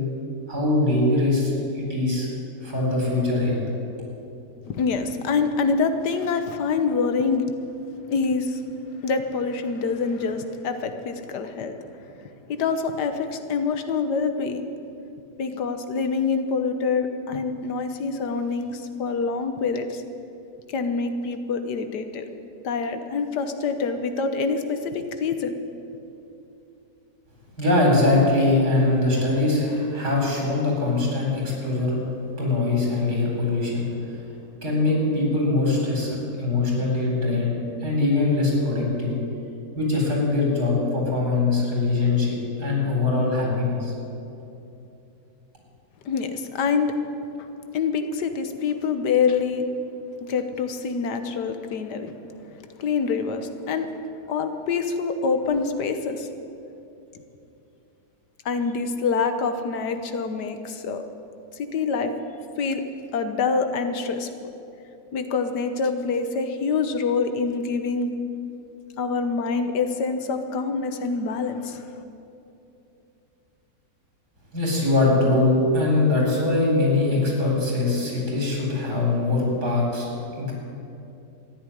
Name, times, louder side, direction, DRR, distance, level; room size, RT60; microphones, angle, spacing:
voice 1, 0.5-2.3 2.6-3.6 27.6-32.0 32.4-34.2 34.6-37.5 37.8-39.1 39.8-43.9 74.5-80.1 80.4-80.5, left 2 dB, 70° right, -2 dB, 4.8 m, -22 dB
voice 2, 4.6-7.4 8.1-8.6 9.0-11.7 12.5-14.7 15.4-20.0 20.7-22.2 22.6-25.5 46.0-47.0 47.7-49.6 50.2-52.1 52.8-53.9 54.3-56.3 58.4-61.0 61.5-62.1 62.6-62.8 63.1-64.3 65.1-68.1 69.0-71.8, left 5 dB, 85° left, 8 dB, 1.7 m, -26 dB
14.5 x 9.7 x 9.9 m, 2.8 s
omnidirectional pair, 1.7 m